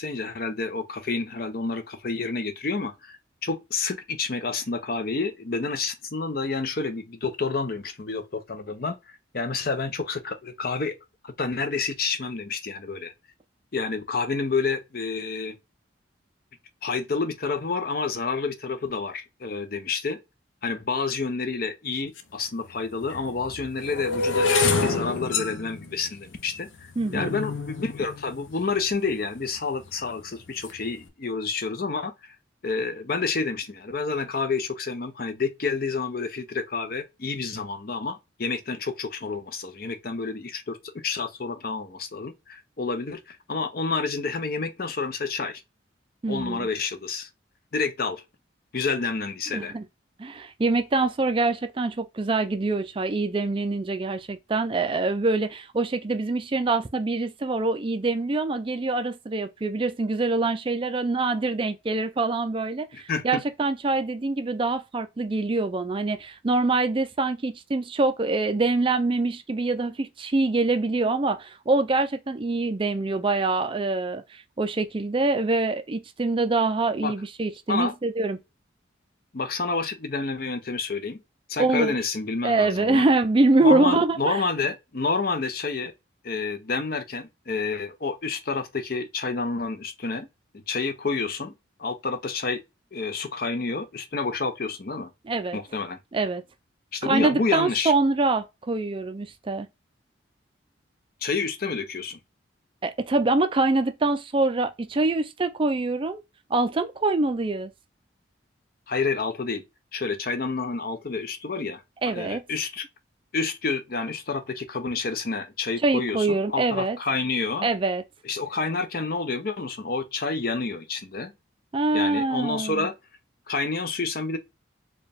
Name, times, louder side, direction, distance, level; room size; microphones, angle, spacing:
voice 1, 0.0-11.0 11.2-13.1 13.7-15.5 16.8-20.2 20.6-32.3 32.6-45.6 46.3-47.3 47.7-48.2 48.7-49.7 62.9-63.4 77.0-77.1 77.7-77.9 79.3-81.2 81.5-83.0 83.6-85.9 86.2-90.3 90.5-91.5 91.8-92.6 92.9-95.1 95.5-96.0 96.9-97.9 101.2-102.2 108.9-109.6 109.9-112.8 113.3-117.7 118.2-121.3 121.9-122.9 123.5-124.4, left 4 dB, 50° left, 0.6 m, -29 dB
sound 1, 22.2-22.3 23.0-29.2 29.8-30.2 30.5-30.8, left 4 dB, 85° left, 0.7 m, -28 dB
voice 2, 27.0-27.4 46.2-46.7 49.5-49.8 50.2-78.4 81.6-82.0 82.4-84.4 95.3-95.6 96.1-96.4 97.0-99.7 102.8-106.2 106.5-107.7 112.0-112.4 115.8-117.0 117.6-118.0 121.7-122.9, right 3 dB, 25° right, 0.4 m, -24 dB
4.5 x 2.3 x 3.4 m
head